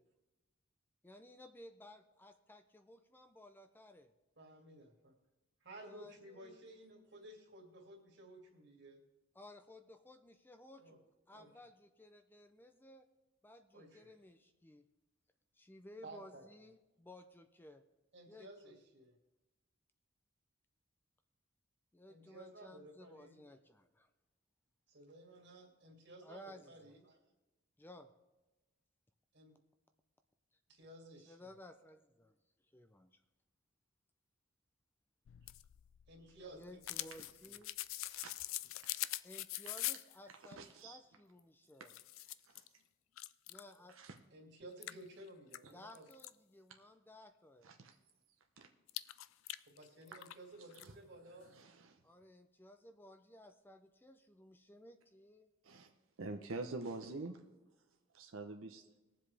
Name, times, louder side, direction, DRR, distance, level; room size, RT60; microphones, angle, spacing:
voice 1, 1.0-4.1 5.9-6.6 9.4-11.0 11.3-13.1 13.4-14.9 15.5-17.8 18.3-18.7 21.9-24.1 26.2-27.0 27.8-28.1 31.3-32.4 32.7-33.2 36.5-37.7 38.9-41.9 43.5-44.0 45.7-47.7 52.0-55.5, left 1 dB, 10° left, 8 dB, 0.4 m, -57 dB
voice 2, 4.4-5.1 5.6-9.0 10.8-11.0 11.3-11.5 13.7-14.1 16.0-16.4 18.1-19.1 22.1-23.4 24.9-27.2 29.3-29.6 30.7-31.5 36.1-37.5 44.3-46.0 49.7-51.5 56.9-57.2, right 1 dB, 60° right, 1 dB, 2.4 m, -55 dB
sound 1, 35.3-40.2 41.4-41.5 41.8-42.7 43.2-43.8 44.2-44.3 44.8-46.3 48.9-50.4 50.7-50.8, left 16 dB, 75° left, 0.3 m, -43 dB
voice 3, 40.6-41.0 42.5-42.6 43.9-44.1 47.6-47.9 48.6-48.7 51.5-52.0 55.6-55.9 56.2-57.4 58.1-58.8, right 3 dB, 85° right, 4 dB, 0.8 m, -45 dB
20.0 x 7.5 x 3.3 m, 1.1 s
head